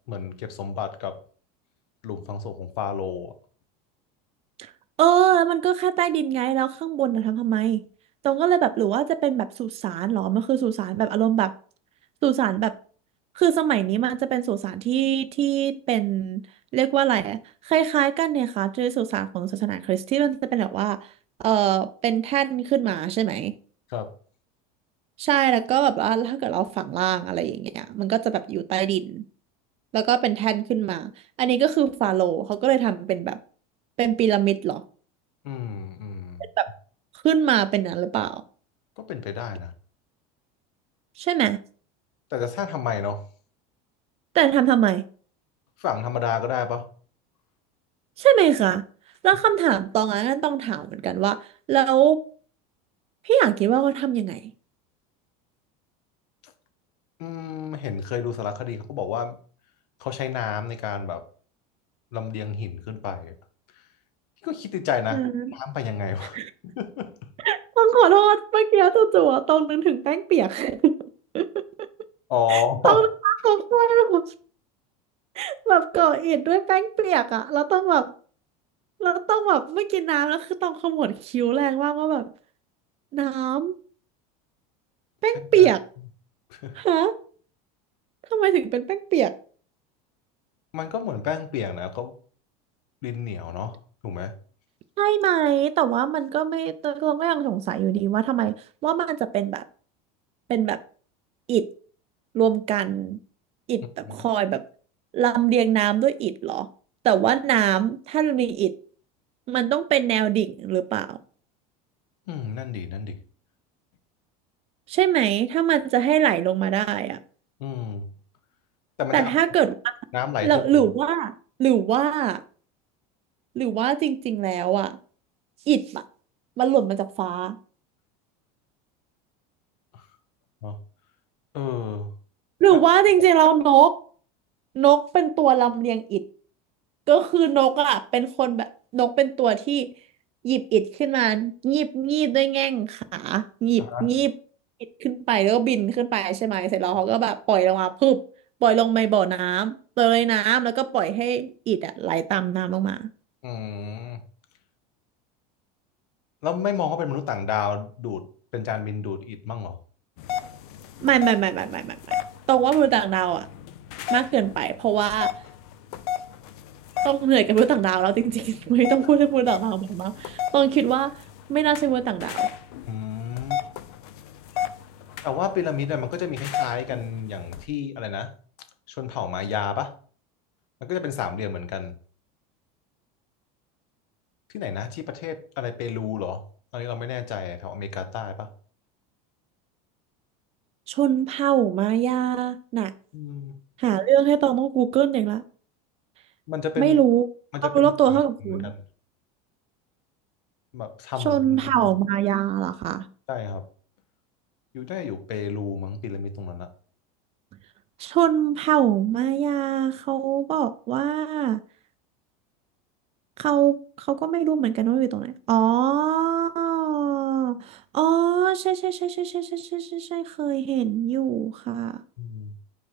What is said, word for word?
เหมือนเก็บสมบัติกับหลุมฝังศพของฟาโรห์อะเออแล้วมันก็แค่ใต้ดินไงแล้วข้างบนนะทำทำไมตรงก็เลยแบบหรือว่าจะเป็นแบบสุสานเหรอมันคือสุสานแบบอารมณ์แบบสุสานแบบคือสมัยนี้มันจะเป็นสุสานที่ที่เป็นเรียกว่าอะไรอะคล้ายๆกันเนี่ยค่ะคือสุสานของศาสนาคริสต์ที่มันจะเป็นแบบว่าเออเป็นแท่นขึ้นมาใช่ไหมครับใช่แล้วก็แบบว่าถ้าเกิดเราฝังล่างอะไรอย่างเงี้ยมันก็จะแบบอยู่ใต้ดินแล้วก็เป็นแท่นขึ้นมาอันนี้ก็คือฟาโรห์เขาก็เลยทำเป็นแบบเป็นพีระมิดเหรอ อืมอืมแบบขึ้นมาเป็นนั้นหรือเปล่าก็เป็นไปได้นะใช่ไหมแต่จะสร้างทำไมเนาะแต่ทำทำไมฝังธรรมดาก็ได้ปะใช่ไหมคะแล้วคำถามตรงนั้นต้องถามเหมือนกันว่าแล้วพี่อยากคิดว่าเขาทำยังไงอืมเห็นเคยดูสารคดีเขาก็บอกว่าเขาใช้น้ำในการแบบลำเลียงหินขึ้นไปพี่ก็คิดในใจนะอืมน้ำไปยังไงวะ ต้องขอโทษเมื่อกี้จู่ๆต้องนึกถึงแป้งเปียก อ๋อ ต้องนึกถึงของข้าวแบบก่ออิฐด้วยแป้งเปียกอะแล้วต้องแบบแล้วต้องแบบไม่กินน้ำแล้วคือต้องขมวดคิ้วแรงมากว่าแบบน้ำแป้งเปียกฮะทำไมถึงเป็นแป้งเปียก มันก็เหมือนแป้งเปียกนะก็ดินเหนียวเนาะถูกไหมใช่ไหมแต่ว่ามันก็ไม่เราก็ยังสงสัยอยู่ดีว่าทำไมว่ามันจะเป็นแบบเป็นแบบอิฐรวมกันอิฐแบบคอยแบบลำเลียงน้ำด้วยอิฐเหรอแต่ว่าน้ำถ้ามันมีอิฐมันต้องเป็นแนวดิ่งหรือเปล่าอืมนั่นดีนั่นดีใช่ไหมถ้ามันจะให้ไหลลงมาได้อะอืมแต่มันแต่ถ้าจะทำให้เกิดว่าน้ำไหลเราหรือสื่อว่าหรือว่าหรือว่าจริงๆแล้วอ่ะอิฐอะมันหล่นมาจากฟ้า เนาะเออหรือว่าจริงๆเรานกนกเป็นตัวลำเลียงอิฐก็คือนกอ่ะเป็นคนแบบนกเป็นตัวที่หยิบอิฐขึ้นมางีบงีบด้วยแง่งขาหยิบอ่ะงีบอิฐขึ้นไปแล้วก็บินขึ้นไปใช่ไหมเสร็จแล้วเขาก็แบบปล่อยลงมาพึบปล่อยลงในบ่อน้ำเลยน้ำแล้วก็ปล่อยให้อิฐอะไหลตามน้ำลงมาอืมแล้วไม่มองว่าเป็นมนุษย์ต่างดาวดูดเป็นจานบินดูดอิฐมั่งเหรอไม่ไม่ไม่ไม่ไม่ไม่ไม่ตรงว่ามนุษย์ต่างดาวอ่ะมากเกินไปเพราะว่า ต้องเหนื่อยกับมนุษย์ต่างดาวแล้วจริงๆไม่ต้องพูดเรื่องมนุษย์ต่างดาวบ่อยมากต้องคิดว่าไม่น่าใช่มนุษย์ต่างดาวอืมแต่ว่าพีระมิดอะมันก็จะมีคล้ายๆกันอย่างที่อะไรนะชนเผ่ามายาปะมันก็จะเป็นสามเหลี่ยมเหมือนกันที่ไหนนะที่ประเทศอะไรเปรูเหรออันนี้เราไม่แน่ใจแถวอเมริกาใต้ปะชนเผ่ามายาน่ะอืมหาเรื่องให้ตองต้อง Google เองละมันจะเป็นไม่รู้ความรู้มันจะเป็นรอบตัวเท่ากับคุณเหมือนกันแบบทำชนเหมือนเผ่ามายาเหรอคะใช่ครับอยู่ได้อยู่เปรูมั้งพีระมิดตรงนั้นอะชนเผ่ามายาเขาบอกว่าเขาเขาก็ไม่รู้เหมือนกันว่าอยู่ตรงไหนอ๋ออ๋อใช่ใช่ใช่ใช่ใช่ใช่ใช่ใช่ใช่เคยเห็นอยู่ค่ะอืม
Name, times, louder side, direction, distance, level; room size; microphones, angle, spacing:
voice 1, 0.1-1.2 2.0-3.3 23.9-24.1 35.4-36.4 39.0-39.7 42.3-43.2 45.8-46.9 56.4-56.5 57.2-59.4 60.0-61.2 62.1-63.3 64.4-65.2 65.5-67.3 72.3-73.0 85.3-85.7 86.5-86.8 90.7-92.2 93.0-94.3 103.8-103.9 112.3-113.2 117.6-118.1 119.0-119.3 120.1-120.6 129.9-130.0 130.6-130.8 131.5-132.1 132.7-132.8 143.8-144.1 153.4-154.2 156.4-158.3 158.5-159.8 172.8-173.6 175.2-178.3 178.9-180.0 180.8-181.9 184.5-186.4 186.7-188.5 193.1-193.6 196.5-197.0 197.5-198.2 198.5-198.8 200.7-201.8 203.3-203.7 204.7-206.7 222.2-222.5, left 8 dB, 90° left, 1.0 m, -30 dB
voice 2, 5.0-7.8 8.2-11.5 12.2-12.7 13.4-16.4 16.7-17.4 17.6-21.0 21.4-23.5 25.2-29.2 29.9-31.1 31.4-33.4 34.0-34.8 37.2-38.4 41.2-41.6 44.3-45.0 48.2-48.8 49.2-51.4 51.7-52.2 53.2-54.4 65.1-65.5 66.3-66.5 67.4-71.0 71.3-71.5 71.8-71.9 72.5-74.3 75.4-78.1 79.0-82.3 83.1-83.8 85.2-85.8 86.8-87.2 88.3-89.3 95.0-98.6 98.8-99.6 100.5-100.8 101.5-101.7 102.3-103.2 103.7-104.6 105.1-106.7 107.0-108.7 109.5-111.2 114.9-117.2 119.1-119.7 120.4-121.3 121.6-122.4 123.6-125.0 125.7-126.0 126.6-127.6 132.6-133.9 134.7-136.2 137.1-138.7 138.9-139.9 140.4-144.3 145.0-148.2 148.6-153.1 161.0-162.0 162.5-163.5 164.1-165.3 167.0-171.1 171.5-172.5 190.9-192.9 193.8-195.4 196.8-197.3 197.7-198.7 201.2-203.0 208.0-211.6 213.4-222.0, right 11 dB, 30° right, 0.4 m, -22 dB
sound 1, 160.2-177.6, left 11 dB, 70° left, 0.6 m, -33 dB
5.2 x 4.9 x 5.8 m
supercardioid pair, 155°, 20 cm